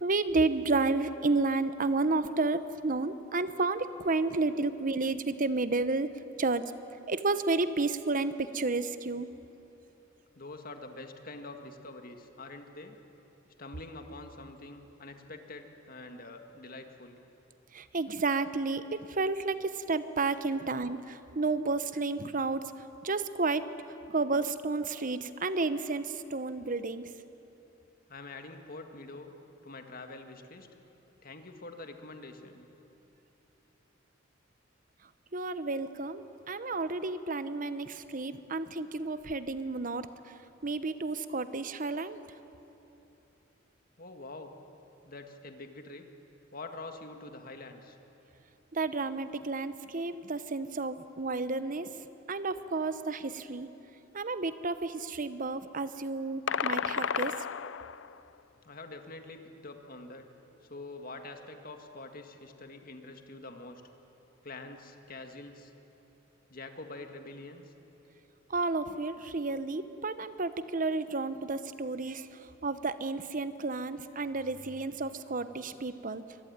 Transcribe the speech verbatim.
We did drive inland uh, one afternoon and found a quaint little village with a medieval church. It was very peaceful and picturesque. Those are the best kind of discoveries, aren't they? Stumbling upon something unexpected and uh, delightful. Exactly, it felt like a step back in time. No bustling crowds, just quiet cobblestone streets and ancient stone buildings. I am adding Port Meadow to my travel wish list. Thank you for the recommendation. You are welcome. I'm already planning my next trip. I'm thinking of heading north, maybe to Scottish Highland. Oh wow, that's a big trip. What draws you to the Highlands? The dramatic landscape, the sense of wilderness, and of course the history. I'm a bit of a history buff, as you might have guessed. I have definitely picked up on that. So, what aspect of Scottish history interests you the most? Clans, castles, Jacobite rebellions? All of it, really, but I'm particularly drawn to the stories of the ancient clans and the resilience of Scottish people.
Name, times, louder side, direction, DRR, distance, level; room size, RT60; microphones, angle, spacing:
voice 1, 0.0-6.1 6.4-6.6 7.1-9.3 17.7-22.7 23.0-23.6 24.1-27.1 35.3-40.1 40.6-42.2 48.7-51.9 52.3-53.7 54.1-57.3 68.5-72.3 72.6-76.2, right 3 dB, 45° right, 12 dB, 0.9 m, -31 dB
voice 2, 10.3-13.0 13.6-17.2 28.1-29.3 29.6-30.7 31.2-32.7 44.0-44.6 45.0-46.0 46.5-48.0 58.6-60.3 60.6-63.8 64.4-65.7 66.5-67.7, left 2 dB, 50° left, 6 dB, 2.0 m, -45 dB
sound 1, 56.5-58.2, left 7 dB, 70° left, 0.5 m, -32 dB
25.0 x 20.0 x 9.5 m, 3.0 s
head